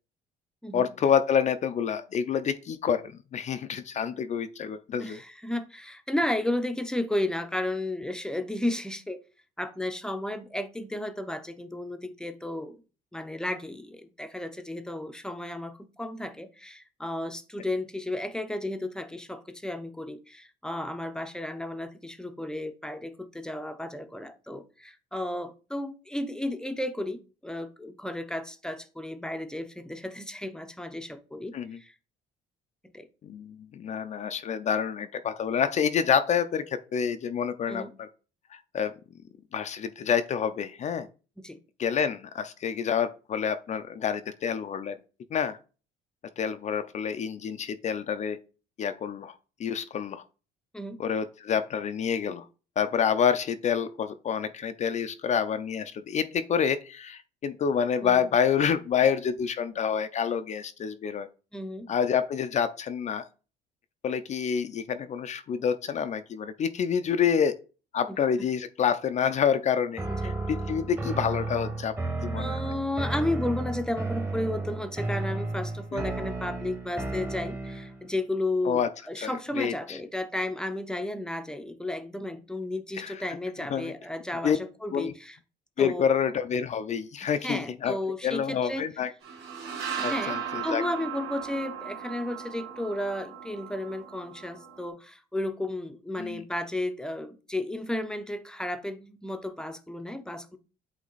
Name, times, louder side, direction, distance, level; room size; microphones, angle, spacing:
voice 1, 0.7-3.0 3.3-5.2 31.5-31.8 33.2-38.1 38.5-38.9 39.5-41.1 41.8-44.9 45.3-45.6 46.4-48.4 48.8-49.3 49.6-50.2 51.0-52.4 52.8-61.3 61.9-63.2 64.0-67.6 67.9-71.9 72.2-72.7 75.9-76.0 78.6-78.9 79.2-80.0 82.9-83.1 83.7-83.9 84.4-84.6 84.9-85.1 85.8-88.0 88.2-89.1 90.0-90.8 96.2-96.4, left 7 dB, 45° left, 0.5 m, -28 dB
voice 2, 5.0-9.2 9.6-12.8 13.1-31.9 32.9-33.1 37.7-37.9 41.4-41.6 50.7-51.0 58.0-58.4 61.5-61.9 68.1-68.5 70.1-70.4 72.4-85.4 85.8-86.1 87.2-88.9 90.0-90.4 90.6-100.6, left 1 dB, 5° left, 0.7 m, -33 dB
sound 1, 70.0-78.0, right 2 dB, 15° right, 1.2 m, -33 dB
sound 2, 89.2-94.9, right 8 dB, 75° right, 2.3 m, -37 dB
8.3 x 2.9 x 4.0 m
cardioid pair, 110°, 17 cm